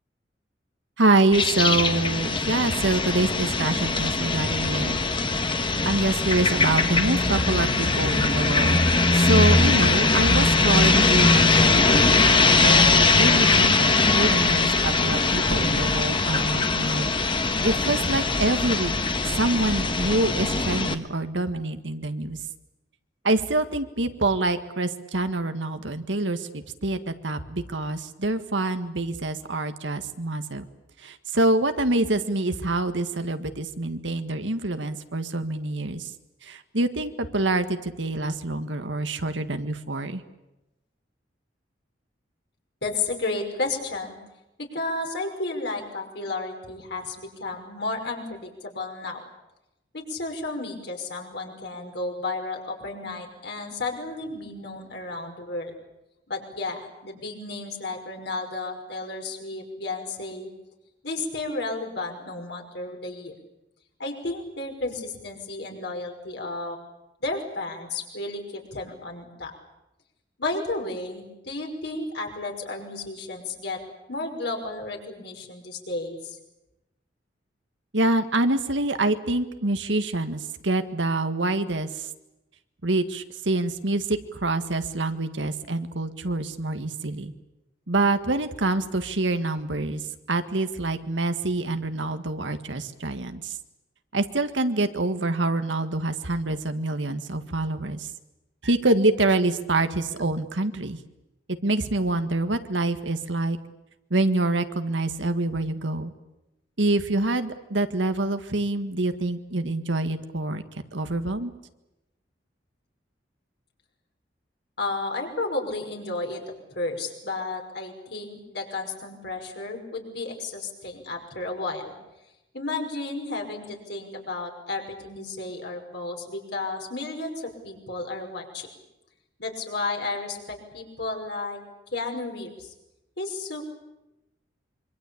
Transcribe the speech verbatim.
Hi, so yeah, so today's discussion is regarding I'm just curious about the most popular people in the world. So, you know, I was scrolling through my most popular people in the world. Um, and it feels like every week someone new is trending or dominating the news. I still think people like Cristiano Ronaldo and Taylor Swift stay at the top because their fan bases are just massive. So, what amazes me is how these celebrities maintain their influence for so many years. Do you think popularity today lasts longer or shorter than before? That's a great question because I feel like popularity has become more unpredictable now. With social media, someone can go viral overnight and suddenly be known around the world. But yeah, the big names like Ronaldo, Taylor Swift, Beyonce, they stay relevant no matter the year. I think their consistency and loyalty of their fans really keep them on top. By the way, do you think athletes or musicians get more global recognition these days? Yeah, honestly, I think musicians get the widest reach since music crosses languages and cultures more easily. But when it comes to sheer numbers, athletes like Messi and Ronaldo are just giants. I still can't get over how Ronaldo has hundreds of millions of followers. He could literally start his own country. It makes me wonder what life is like when you're recognized everywhere you go. If you had that level of fame, do you think you'd enjoy it or get overwhelmed? Uh, I probably enjoy it at first, but I think the constant pressure would be exhausting after a while. Imagine having to think about everything you say or post because millions of people are watching. That's why I respect people like Keanu Reeves. He's so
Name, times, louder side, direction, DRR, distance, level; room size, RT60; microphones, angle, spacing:
voice 1, 1.0-5.0 5.9-18.9 19.4-22.4 23.2-30.7 31.0-36.1 36.4-40.2 77.9-81.9 82.8-87.3 87.9-90.0 90.3-93.6 94.1-98.1 98.6-101.0 101.6-103.6 104.1-106.1 106.8-110.6 110.9-111.5, right 2 dB, 90° right, 8 dB, 1.8 m, -26 dB
sound 1, 1.3-20.9, left 3 dB, 25° left, 1.4 m, -21 dB
voice 2, 42.8-44.2 44.6-49.2 49.9-55.7 56.3-60.5 61.0-63.3 64.0-66.8 67.2-69.5 70.4-73.8 74.1-76.4 114.8-121.9 122.5-128.7 129.4-131.6 131.9-132.7 133.2-133.7, left 3 dB, 65° left, 2 dB, 5.6 m, -32 dB
25.5 x 24.0 x 8.6 m, 0.95 s
head